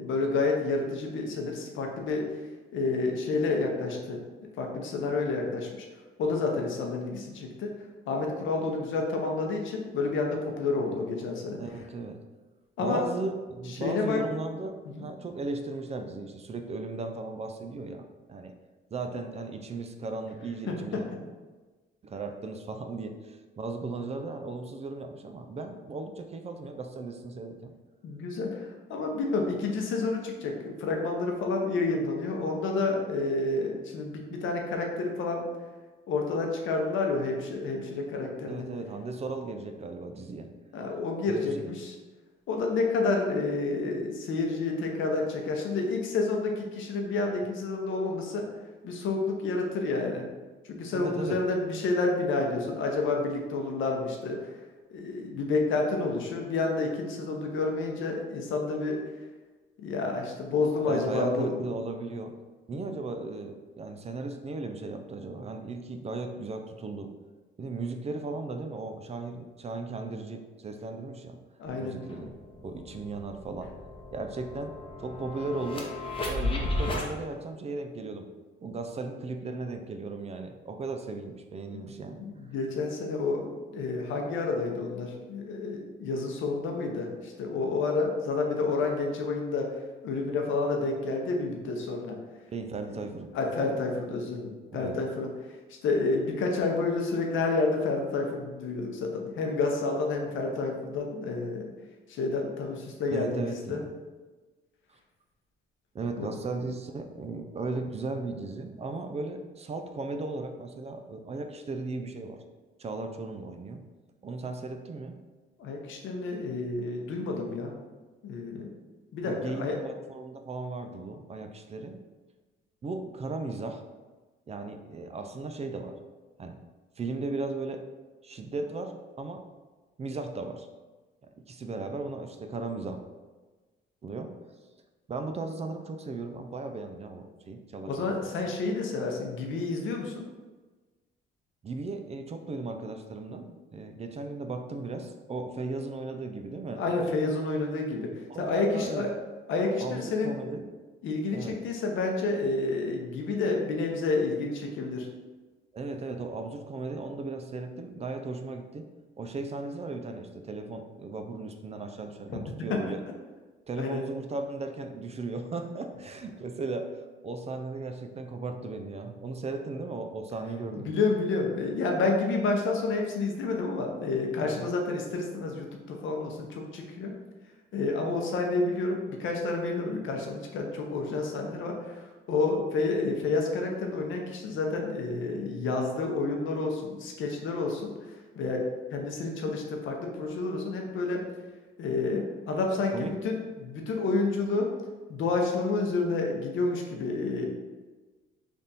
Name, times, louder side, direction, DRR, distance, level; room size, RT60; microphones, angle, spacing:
voice 1, 0.0-2.3 2.7-4.2 4.6-5.7 6.2-7.7 8.1-11.6 12.8-13.1 13.7-14.2 14.9-15.1 20.7-20.8 28.0-35.5 36.1-38.7 40.7-41.9 42.5-48.5 48.8-50.3 50.7-54.5 54.9-59.0 59.8-61.5 62.9-63.0 71.6-72.3 82.2-89.7 90.0-92.2 93.3-95.3 95.7-101.7 102.1-103.4 103.7-103.8 106.2-106.3 115.6-117.7 118.2-118.7 119.1-119.8 137.9-140.3 146.7-149.1 149.5-150.3 151.0-155.1 162.3-162.4 163.8-164.0 170.7-177.1 177.7-187.9 188.4-191.2 191.8-194.7 195.1-197.5, left 3 dB, 80° left, 2 dB, 0.8 m, -29 dB
voice 2, 11.6-12.2 12.8-18.6 18.9-21.1 22.0-27.7 38.4-40.5 41.3-41.7 50.9-51.4 60.8-62.4 62.7-67.1 67.6-71.4 71.8-72.3 72.6-73.7 74.1-75.9 76.2-78.3 78.6-82.2 92.5-93.3 94.7-95.0 103.1-103.9 104.9-105.0 105.9-112.4 112.8-113.8 114.2-115.2 119.2-122.0 122.8-123.8 124.5-126.0 126.4-126.6 127.0-127.9 128.2-129.5 130.0-130.7 131.5-133.0 134.0-134.3 135.1-138.2 141.6-146.8 148.3-149.1 149.8-150.7 151.3-151.6 155.7-158.9 159.2-163.0 163.7-170.9 174.4-174.7 192.9-193.1, right 3 dB, 30° right, 6 dB, 0.4 m, -36 dB
sound 1, 71.7-71.8 72.1-77.1, left 2 dB, 25° left, 0.8 m, -34 dB
3.4 x 2.5 x 4.1 m, 1.3 s
cardioid pair, 90°, 20 cm